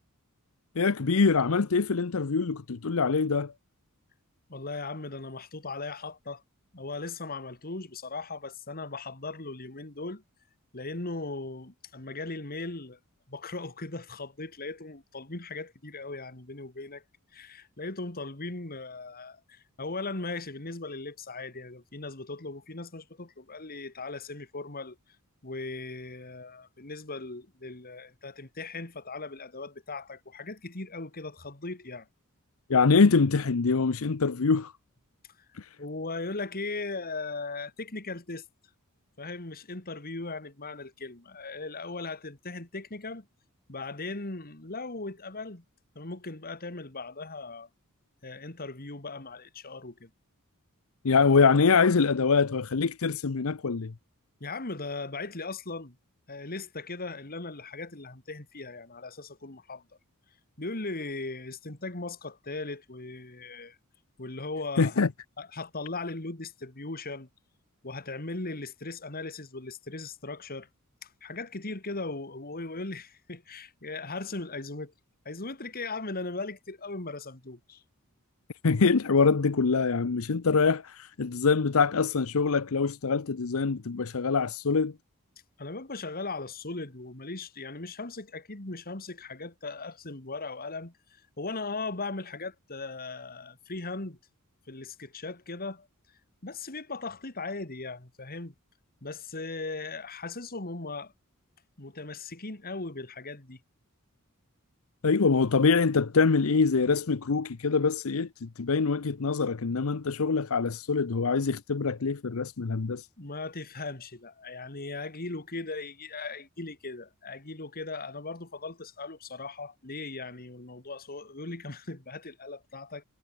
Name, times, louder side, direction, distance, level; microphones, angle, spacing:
voice 1, 0.8-3.5 32.7-34.7 35.5-35.8 51.0-53.9 64.8-65.1 78.6-84.9 105.0-113.1, left 4 dB, 70° left, 0.7 m, -24 dB
voice 2, 4.5-6.4 6.7-10.2 10.7-13.0 13.3-17.0 17.3-25.0 25.4-32.1 35.8-38.5 39.2-43.3 43.7-45.6 45.9-47.7 48.2-50.1 54.4-56.0 56.3-59.8 60.6-63.8 64.2-65.0 65.4-67.3 67.8-70.7 71.0-74.9 75.2-77.8 85.6-94.2 94.7-95.9 96.4-98.5 99.0-101.1 101.8-103.6 113.2-123.0, left 3 dB, 45° left, 2.7 m, -38 dB
head